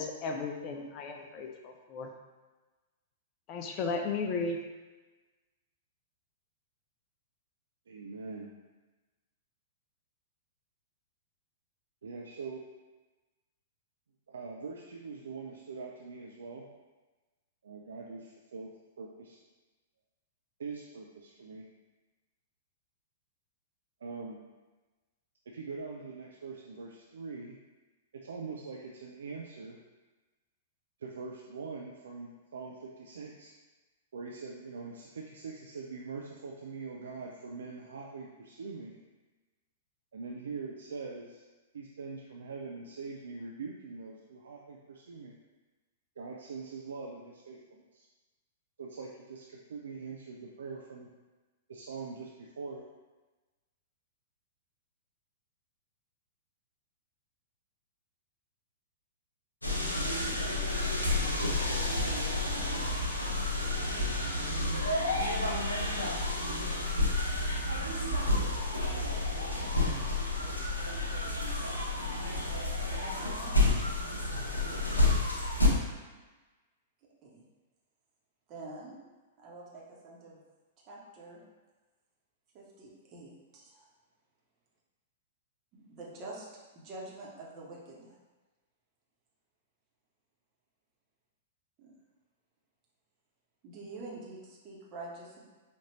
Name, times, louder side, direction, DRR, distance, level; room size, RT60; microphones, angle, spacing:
voice 1, 0.0-2.1 3.5-4.6, left 4 dB, 35° left, 3 dB, 0.5 m, -35 dB
voice 2, 7.9-8.5 12.0-12.6 14.3-16.7 17.6-18.7 19.0-19.4 20.6-21.6 24.0-24.4 25.5-27.6 28.2-29.8 31.0-33.5 34.1-39.0 40.1-41.4 41.7-45.3 46.2-48.1 48.8-51.1 51.7-52.8, right 4 dB, 65° right, -1 dB, 0.4 m, -43 dB
sound 1, 59.6-75.7, left 2 dB, 85° left, 0.6 m, -30 dB
voice 3, 72.5-73.6 77.2-77.4 78.5-79.0 79.4-80.4 80.9-81.4 82.5-83.9 85.7-86.5 86.7-88.2 91.8-91.9 93.6-95.4, right 2 dB, 35° right, -4 dB, 1.0 m, -46 dB
5.1 x 2.5 x 3.0 m, 1.2 s
figure-of-eight pair, 105°, 0 cm